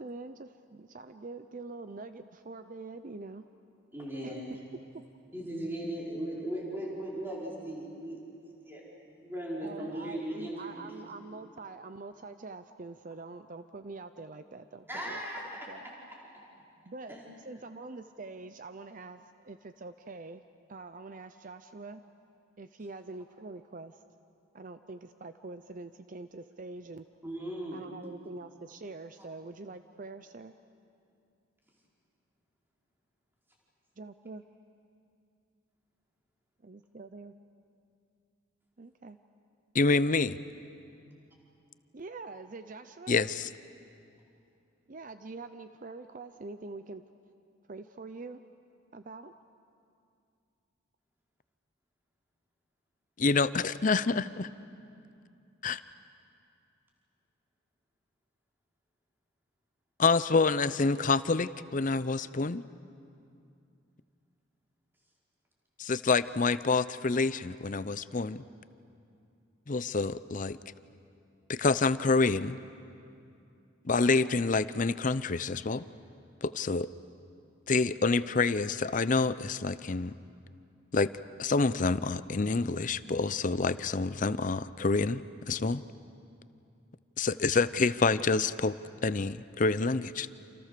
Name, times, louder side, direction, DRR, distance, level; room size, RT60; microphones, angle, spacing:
voice 1, 0.0-3.5 4.2-4.6 9.6-15.3 15.7-15.8 16.9-20.4 20.7-22.0 22.6-24.0 24.5-27.0 27.7-30.5 34.0-34.4 36.6-37.3 38.8-39.2 41.9-43.2 44.9-47.0 47.7-48.4 48.9-49.3, right 3 dB, 40° right, 10 dB, 0.6 m, -45 dB
voice 2, 3.9-4.6 5.3-10.9 14.9-15.7 16.2-16.3 17.1-17.2 27.2-27.9, right 1 dB, 10° right, -5 dB, 4.9 m, -38 dB
voice 3, 39.7-40.4 43.1-43.5 53.2-54.5 55.6-55.8 60.0-62.6 65.8-68.4 69.7-70.6 71.5-72.6 73.8-75.8 76.4-76.9 77.7-80.1 80.9-81.1 81.4-85.8 87.2-88.7 89.0-90.3, left 4 dB, 40° left, 15 dB, 0.6 m, -27 dB
29.0 x 28.0 x 6.8 m, 2.6 s
head